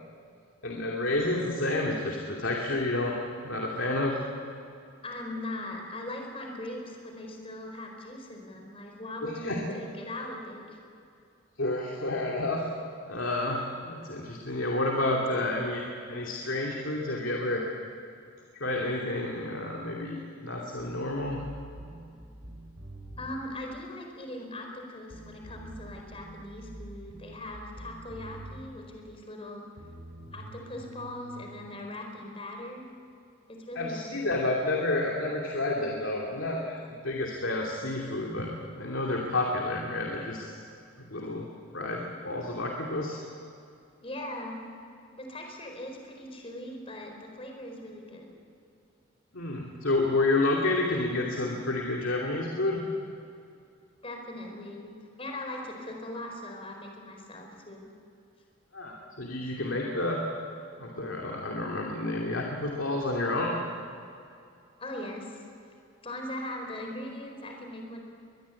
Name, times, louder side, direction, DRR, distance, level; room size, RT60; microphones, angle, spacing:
voice 1, 0.6-3.2 3.4-4.2 9.2-9.8 11.6-12.6 13.1-15.8 16.1-17.6 18.5-21.4 33.7-36.8 37.0-38.5 38.7-40.6 41.1-41.5 41.7-43.2 49.3-52.8 58.7-60.2 60.7-63.6, left 2 dB, 75° left, -1 dB, 2.7 m, -30 dB
voice 2, 5.0-10.8 23.2-29.7 30.3-32.8 33.5-34.3 44.0-44.6 45.1-48.3 54.0-54.9 55.2-57.8 59.4-59.6 64.8-65.4 66.0-68.0, left 1 dB, 30° left, 2 dB, 4.4 m, -40 dB
sound 1, 20.8-23.4 25.1-28.7 29.8-31.4, right 1 dB, 75° right, 6.8 m, -46 dB
23.5 x 20.0 x 8.5 m, 2.4 s
head